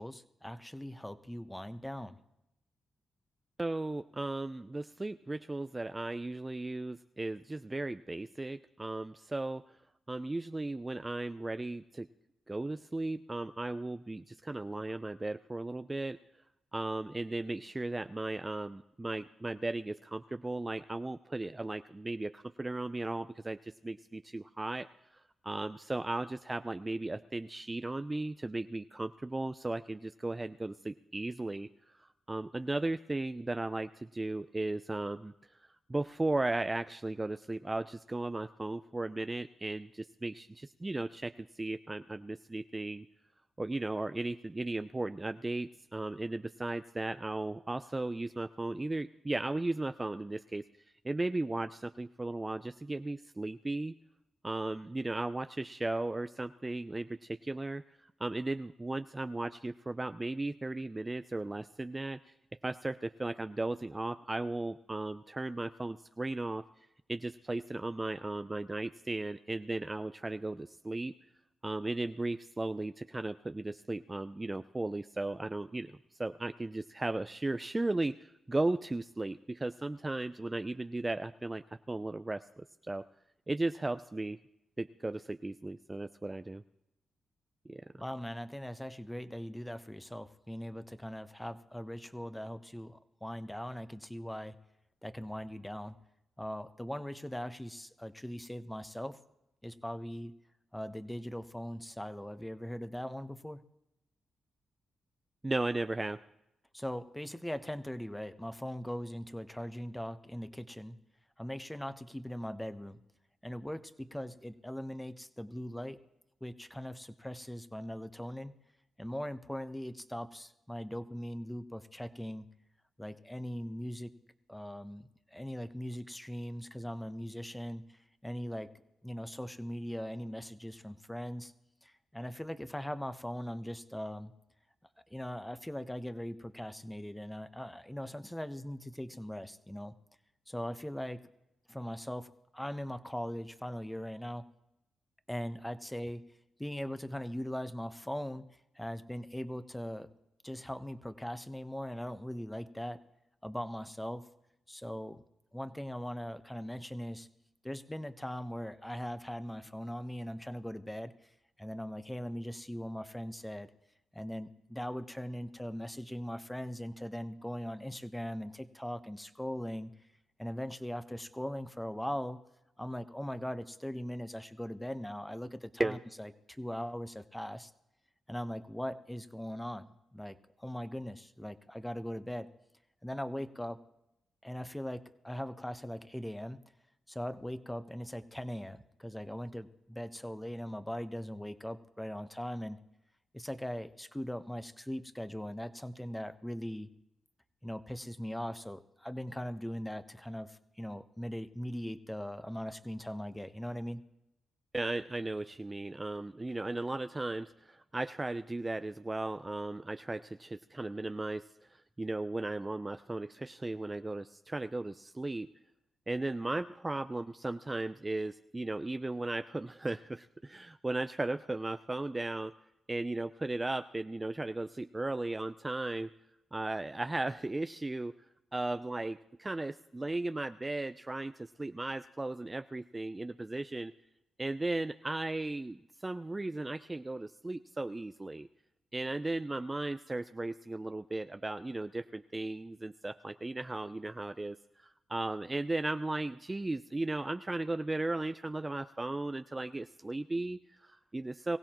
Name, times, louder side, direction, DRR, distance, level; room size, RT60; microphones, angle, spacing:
voice 1, 0.0-2.2 88.0-94.6 95.0-95.9 96.4-99.2 99.6-100.3 100.7-103.6 106.7-111.0 111.4-113.0 113.4-116.0 116.4-118.5 119.0-122.5 123.0-124.1 124.5-128.7 129.0-131.5 131.8-134.3 135.1-139.9 140.5-141.3 141.7-144.4 145.3-146.2 146.6-150.1 150.4-153.0 153.4-154.3 154.7-155.2 155.5-157.3 157.6-161.1 161.6-163.7 164.1-169.9 170.4-172.4 172.8-177.7 178.3-182.5 183.0-183.8 184.4-186.6 187.1-192.8 193.3-196.9 197.6-204.0, equal, 10° left, 10 dB, 1.0 m, -40 dB
voice 2, 3.6-9.6 10.1-12.1 12.5-16.2 16.7-24.9 25.1-31.7 32.0-35.3 35.9-43.1 43.6-50.6 51.0-53.9 54.4-57.8 58.2-62.2 62.6-66.6 67.1-71.1 71.6-83.0 83.5-84.4 84.8-86.6 87.7-87.9 105.4-106.2 175.8-176.0 204.7-215.5 216.1-222.5 222.9-226.1 226.5-228.1 228.5-233.9 234.4-238.5 238.9-251.6, right 2 dB, 25° right, 10 dB, 0.4 m, -36 dB
22.5 x 16.0 x 3.0 m, 0.85 s
supercardioid pair, 50°, 0 cm